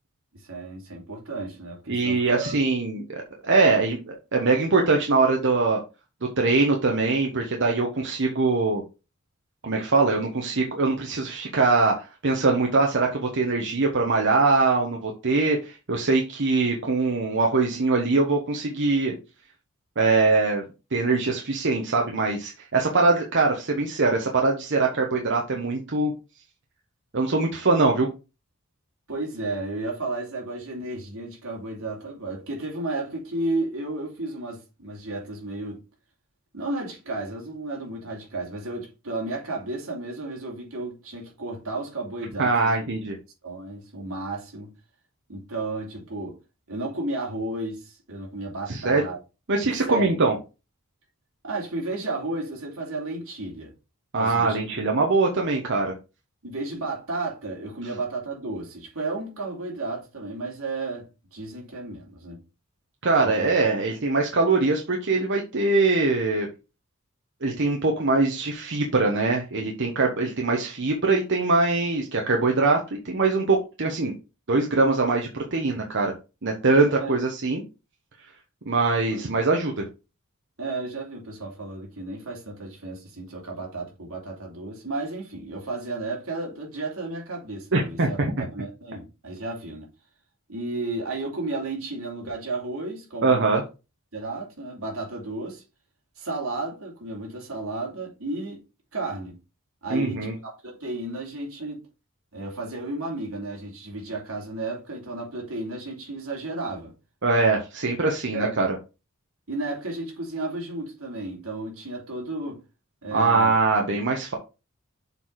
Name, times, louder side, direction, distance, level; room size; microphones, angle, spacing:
voice 1, 0.4-2.6 29.1-35.8 36.5-42.7 43.4-44.7 45.3-46.4 46.7-49.2 49.9-50.1 51.4-53.7 54.2-54.6 56.4-62.4 63.2-63.5 77.0-77.2 79.1-79.3 80.6-88.2 88.5-89.9 90.5-93.5 94.1-95.6 96.2-98.6 98.9-99.4 99.8-101.8 102.3-106.9 108.3-108.6 109.5-112.6 113.0-113.6, right 2 dB, 75° right, 2.9 m, -33 dB
voice 2, 1.9-5.8 6.4-8.8 9.6-19.1 20.0-20.6 20.9-26.1 27.1-28.1 42.4-43.2 48.7-49.1 49.5-50.4 54.1-55.9 63.0-66.5 67.4-74.1 74.5-76.1 76.4-77.6 78.6-79.8 87.7-88.1 88.4-88.5 93.2-93.6 99.9-100.3 107.2-108.7 113.1-114.4, right 3 dB, 60° right, 1.1 m, -22 dB
6.9 x 4.1 x 4.7 m
head